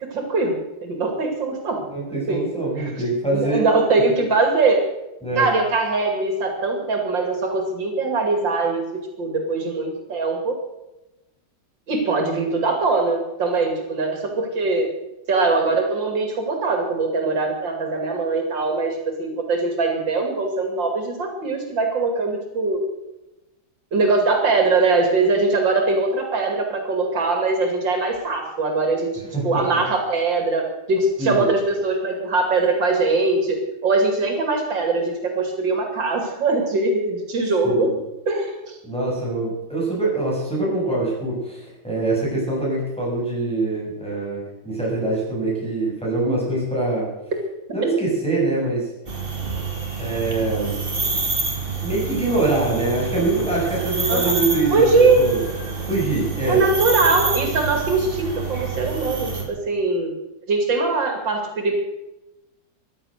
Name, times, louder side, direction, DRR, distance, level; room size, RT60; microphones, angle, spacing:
voice 1, 0.0-0.5 0.8-1.8 2.3-2.4 2.7-2.9 3.3-4.8 5.4-8.8 9.2-10.6 11.9-14.9 15.3-22.8 23.9-37.9 38.3-38.8 54.1-54.3 54.7-55.3 56.5-60.1 60.5-61.7, right 3 dB, 85° right, 4 dB, 3.2 m, -21 dB
voice 2, 1.9-3.6 5.2-5.5 29.3-29.8 31.2-31.5 37.6-38.0 38.8-47.1 47.7-48.9 50.0-50.8 51.8-55.4 55.9-56.6, right 2 dB, 5° left, -5 dB, 7.2 m, -24 dB
sound 1, 49.1-59.4, right 4 dB, 30° right, 2.6 m, -27 dB
15.5 x 11.0 x 6.5 m, 0.97 s
omnidirectional pair, 2.0 m